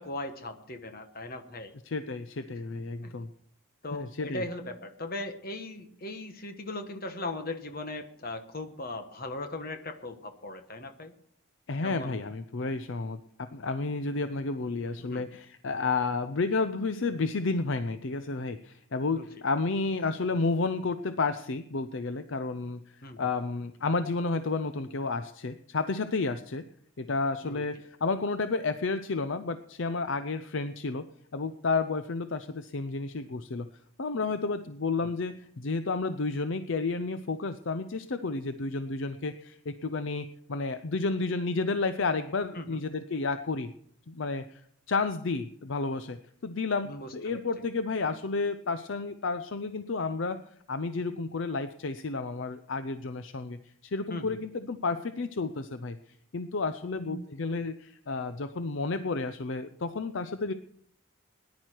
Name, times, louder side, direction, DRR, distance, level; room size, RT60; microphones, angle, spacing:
voice 1, 0.0-1.7 3.0-3.1 3.8-11.1 11.8-12.2 15.0-15.3 19.1-19.3 23.0-23.3 27.4-27.6 35.0-35.1 42.5-42.8 46.8-47.4 54.1-54.4 56.8-57.3, left 2 dB, 45° left, 7 dB, 1.2 m, -39 dB
voice 2, 1.9-3.3 3.9-4.4 11.7-26.6 27.0-31.0 31.3-33.7 34.0-43.7 44.1-44.6 44.9-46.2 46.4-50.4 50.7-53.6 53.8-56.0 56.3-60.5, left 3 dB, 60° left, 10 dB, 0.6 m, -31 dB
18.0 x 10.5 x 4.6 m, 0.65 s
head